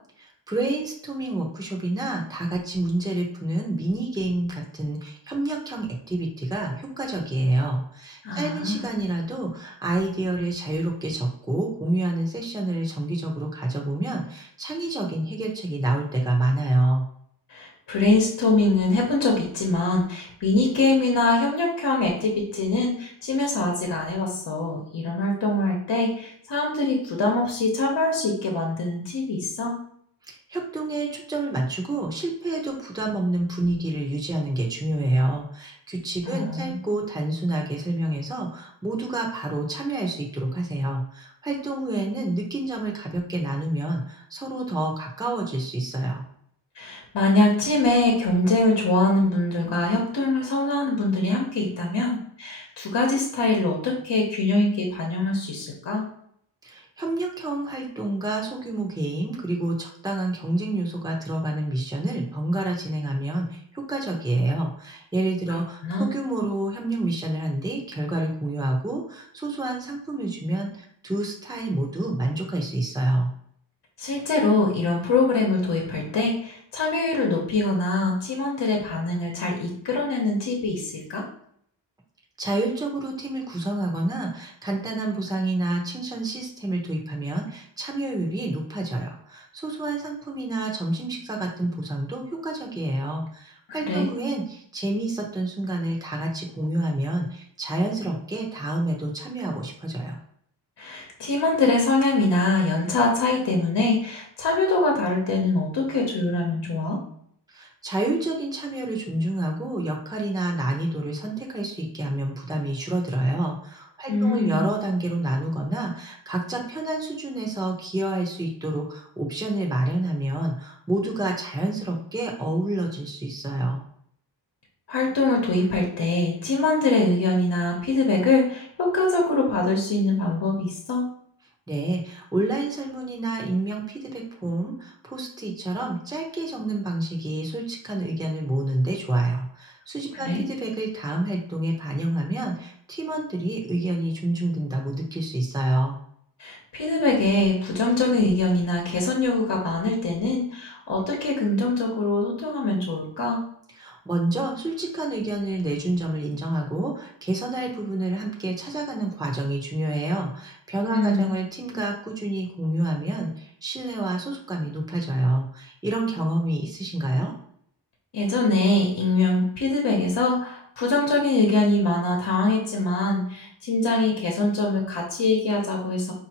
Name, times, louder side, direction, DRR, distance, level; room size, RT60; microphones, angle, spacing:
voice 1, 0.2-17.0 30.2-46.2 56.6-73.3 82.4-100.2 107.5-123.8 131.7-146.0 153.8-167.3, right 1 dB, 10° right, 0 dB, 0.8 m, -28 dB
voice 2, 8.2-8.8 17.5-29.7 36.3-36.7 46.8-56.0 65.5-66.1 74.0-81.2 93.7-94.1 100.8-107.0 114.1-114.7 124.9-131.1 140.1-140.4 146.4-153.4 160.9-161.3 168.1-176.1, left 2 dB, 65° left, 0 dB, 1.0 m, -23 dB
5.0 x 2.8 x 2.9 m, 0.66 s
wide cardioid pair, 110°, 45 cm